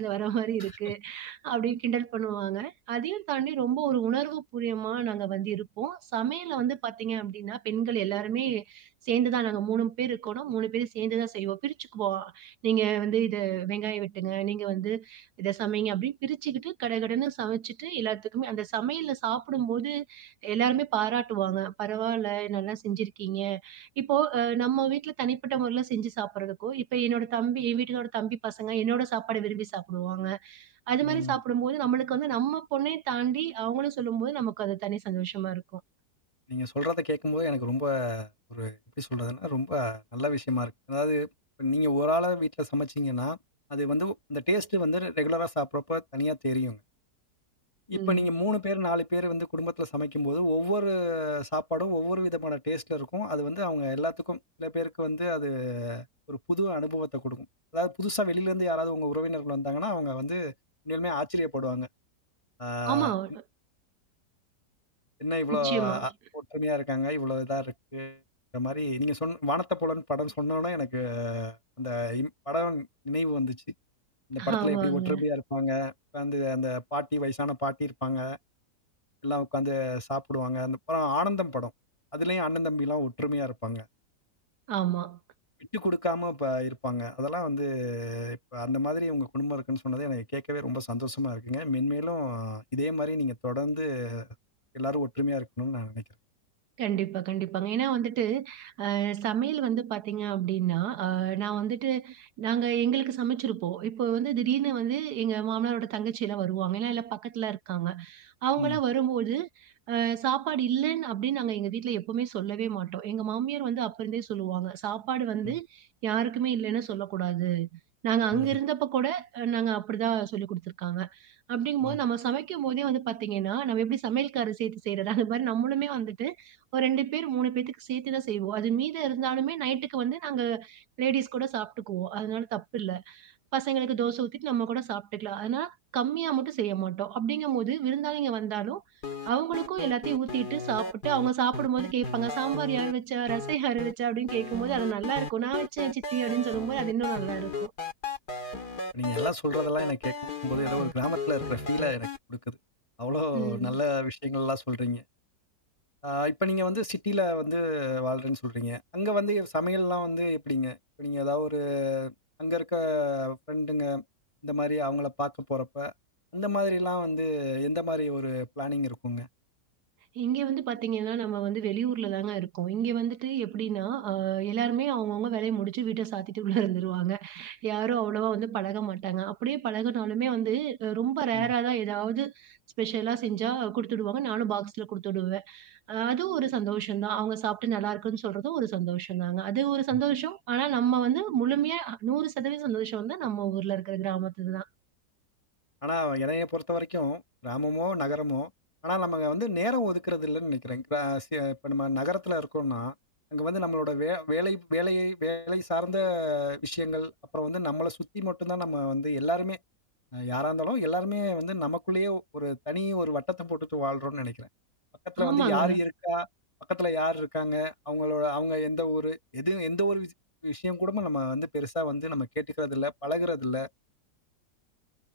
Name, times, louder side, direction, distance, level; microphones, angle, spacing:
voice 1, 0.0-35.8 47.9-48.2 62.9-63.4 65.5-66.1 74.4-75.2 84.7-85.2 96.8-117.7 118.0-138.8 139.3-147.7 153.3-153.8 170.2-194.7 215.2-215.8, right 10 dB, 70° right, 1.1 m, -29 dB
voice 2, 31.0-31.4 36.5-41.3 41.6-43.4 43.7-46.8 47.9-57.5 57.7-60.5 60.9-61.9 62.6-63.1 65.2-68.2 68.5-73.6 74.3-78.4 79.2-81.7 82.1-83.8 85.7-94.3 94.7-96.0 108.6-108.8 115.4-115.6 118.3-118.5 121.8-122.0 148.9-152.6 153.0-155.0 156.0-162.1 162.4-164.0 164.4-165.9 166.3-169.3 181.3-181.5 189.9-190.0 195.8-198.5 198.8-202.9 203.3-209.6 210.1-214.5 215.1-216.3 216.7-220.1 220.4-223.7, left 1 dB, 20° left, 2.1 m, -29 dB
sound 1, 139.0-142.9 143.3-143.9 144.3-152.2, left 3 dB, 65° left, 4.0 m, -35 dB
omnidirectional pair, 1.8 m